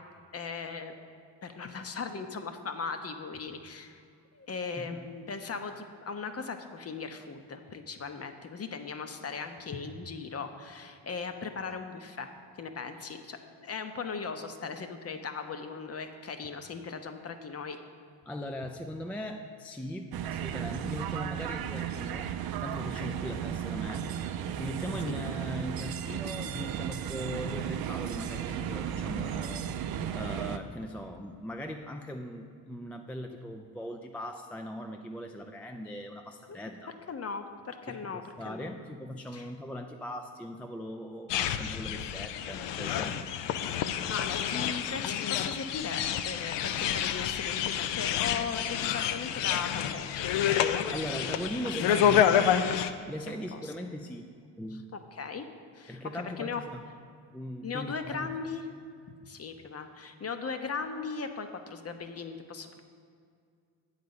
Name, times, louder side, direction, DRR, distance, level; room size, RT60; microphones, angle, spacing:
voice 1, 0.3-0.9 1.4-4.0 4.3-12.3 12.6-17.8 25.1-25.2 27.5-27.8 29.7-29.8 36.5-36.6 37.1-38.7 39.3-39.5 44.1-51.4 51.9-52.3 53.0-53.7 54.9-55.5 55.7-56.6 57.6-58.6 59.2-62.8, left 5 dB, 30° left, 7 dB, 0.7 m, -38 dB
voice 2, 18.3-22.3 22.6-24.1 24.6-29.7 30.1-36.9 37.9-43.3 50.9-52.5 53.1-54.3 54.6-54.8 55.9-56.8 57.3-58.4, equal, 5° left, 4 dB, 0.3 m, -39 dB
sound 1, 20.1-30.6, right 9 dB, 50° right, 0.5 m, -35 dB
sound 2, 41.3-52.9, left 9 dB, 65° left, 0.5 m, -29 dB
8.3 x 4.0 x 6.5 m, 2.3 s
supercardioid pair, 60°, 47 cm